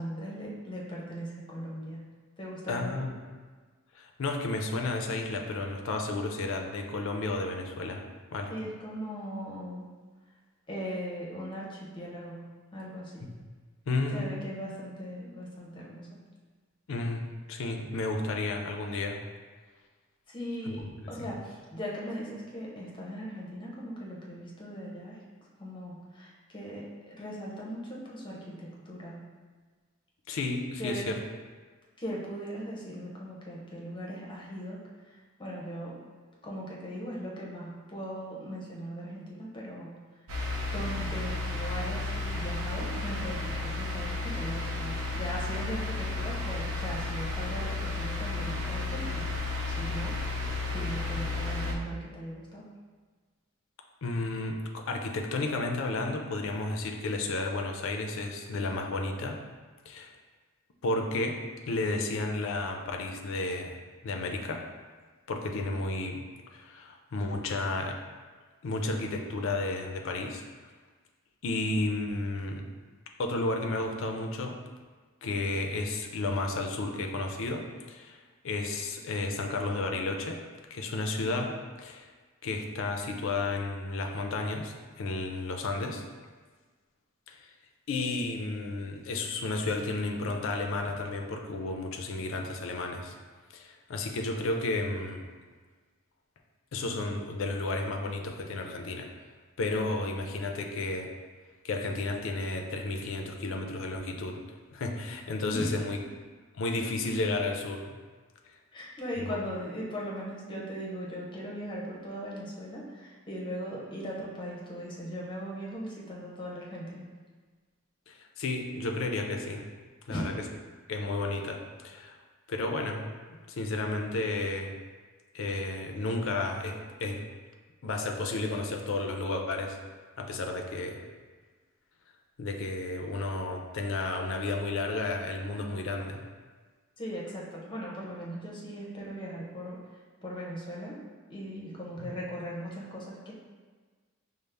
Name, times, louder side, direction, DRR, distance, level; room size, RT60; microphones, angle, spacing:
voice 1, 0.0-2.0 2.4-3.0 8.5-9.9 10.7-12.4 12.7-13.2 14.1-16.1 20.3-20.8 21.1-25.2 25.6-29.2 30.8-31.0 32.0-34.8 35.4-35.9 36.4-39.9 40.7-50.2 50.6-52.7 105.5-105.7 108.7-117.0 120.1-120.3 137.0-139.8 140.2-141.0 141.3-143.3, equal, 25° left, -4 dB, 0.7 m, -39 dB
voice 2, 2.7-3.1 4.0-8.0 8.3-8.5 13.2-13.3 13.9-14.3 16.9-19.2 20.7-20.8 21.2-21.4 30.3-31.2 54.0-59.4 59.9-60.1 60.8-61.4 61.7-63.7 64.0-64.6 65.3-66.2 66.5-68.0 68.6-70.4 71.4-72.6 73.2-74.6 75.2-78.2 78.4-80.4 80.7-82.1 82.4-86.0 87.3-87.4 87.9-93.1 93.5-95.2 96.7-99.1 99.6-101.1 101.6-104.4 104.7-106.0 106.5-107.9 109.2-109.4 118.1-119.6 120.1-120.4 120.9-122.2 122.5-123.1 123.5-124.7 125.3-127.2 127.8-129.8 130.2-131.0 132.4-136.2 142.0-142.1, left 2 dB, 65° left, 3 dB, 0.4 m, -32 dB
sound 1, 40.3-51.7, left 3 dB, 80° right, 0.6 m, -33 dB
5.2 x 2.0 x 3.3 m, 1.4 s
head